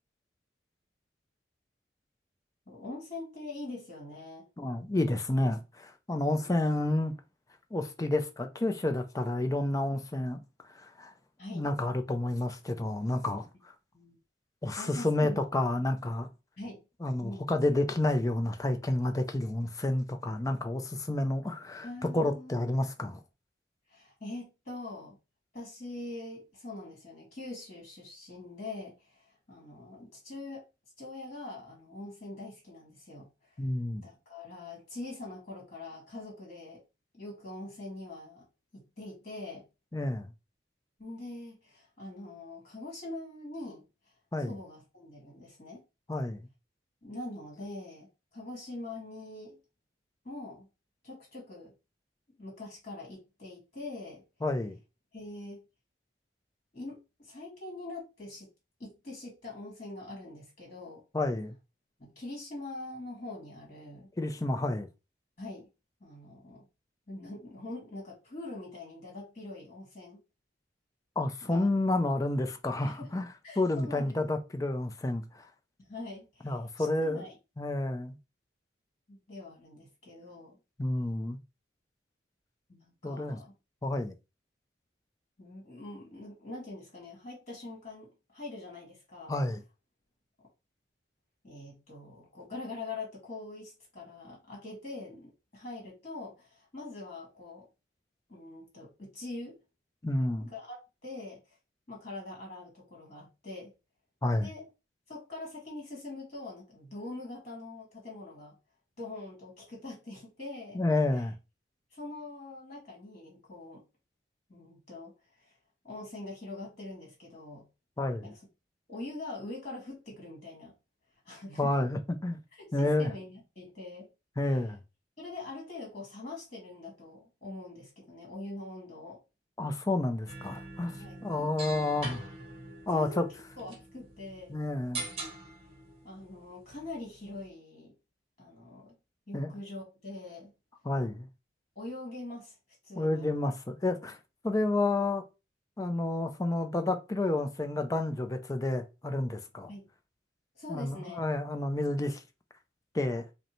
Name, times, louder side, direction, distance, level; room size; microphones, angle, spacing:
voice 1, 2.7-4.5 6.3-6.6 11.4-11.7 13.9-14.2 14.8-15.4 16.6-16.8 17.2-17.5 21.8-22.7 23.9-25.2 25.5-30.6 31.0-33.5 34.0-36.8 37.1-38.4 38.7-39.6 41.0-43.8 44.5-45.8 47.0-48.1 48.3-49.6 50.2-50.7 51.0-51.7 52.4-54.2 55.1-55.6 56.7-58.5 58.8-61.0 62.0-64.1 65.4-65.7 66.0-66.7 67.1-70.2 71.4-71.7 72.8-73.1 73.4-74.2 75.8-77.4 79.1-80.6 82.7-83.5 85.4-89.3 91.4-97.7 98.3-99.6 100.4-100.8 101.0-101.4 101.9-103.7 104.4-104.7 105.1-108.6 109.0-110.8 111.9-113.8 114.5-115.1 115.4-115.5 115.8-117.7 118.2-118.4 118.9-120.7 121.3-121.8 122.6-124.1 124.4-124.6 125.2-129.2 131.0-131.5 132.9-133.3 133.6-134.6 136.0-137.9 138.4-138.9 139.3-140.5 141.8-142.6 142.8-143.2 149.7-149.9 150.5-151.2, left 2 dB, 35° left, 1.9 m, -43 dB
voice 2, 4.6-7.1 7.7-10.4 10.7-11.1 11.5-13.7 14.6-16.3 17.0-21.9 22.1-23.2 33.6-34.0 39.9-40.3 44.3-44.6 46.1-46.5 54.4-54.8 61.1-61.6 64.2-64.9 71.2-73.3 73.6-75.5 76.4-77.2 77.6-78.2 80.8-81.4 83.0-83.4 83.8-84.1 89.3-89.6 100.0-100.5 104.2-104.5 110.7-111.3 118.0-118.2 121.6-122.4 122.7-123.1 124.4-124.8 129.6-132.3 132.9-133.3 134.5-135.1 139.3-139.6 140.8-141.3 143.0-144.2 144.4-145.2 145.8-149.7 150.7-152.2 152.9-153.2, left 2 dB, 20° left, 0.4 m, -30 dB
sound 1, 130.3-137.5, right 2 dB, 35° right, 0.9 m, -44 dB
5.1 x 2.2 x 3.0 m
head